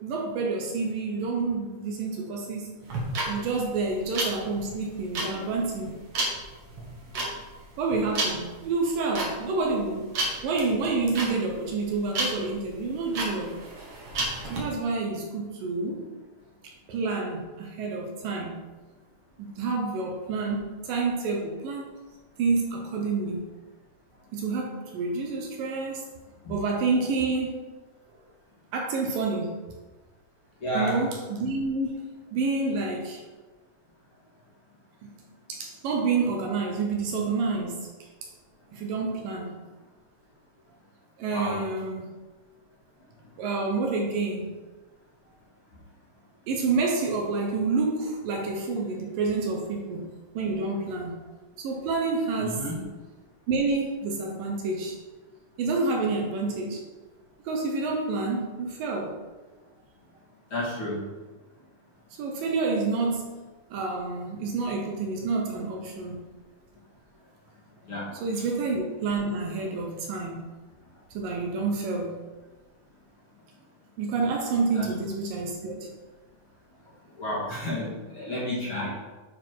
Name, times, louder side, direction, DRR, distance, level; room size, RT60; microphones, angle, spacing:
voice 1, 0.0-2.7 3.3-5.9 7.8-10.1 10.4-13.6 14.5-16.0 16.6-18.6 19.4-20.6 20.8-21.9 22.4-23.5 24.3-26.1 26.5-27.6 28.7-29.6 30.7-32.0 32.3-33.2 35.0-35.1 35.5-37.9 38.2-38.3 38.7-39.6 41.2-42.1 43.4-44.6 46.5-51.3 51.6-52.7 53.5-55.0 55.6-56.8 57.4-59.2 62.2-63.3 63.7-66.3 68.2-70.4 71.1-72.3 74.0-75.9, right 3 dB, 75° right, 0 dB, 2.5 m, -28 dB
sound 1, 2.8-14.6, right 2 dB, 50° right, 2.2 m, -32 dB
voice 2, 30.6-31.0 41.3-41.5 52.4-52.8 60.5-61.0 67.9-68.1 68.4-68.5 74.7-74.9 77.2-78.9, left 1 dB, 45° left, -8 dB, 2.2 m, -31 dB
9.4 x 4.3 x 4.5 m, 1.2 s
omnidirectional pair, 4.3 m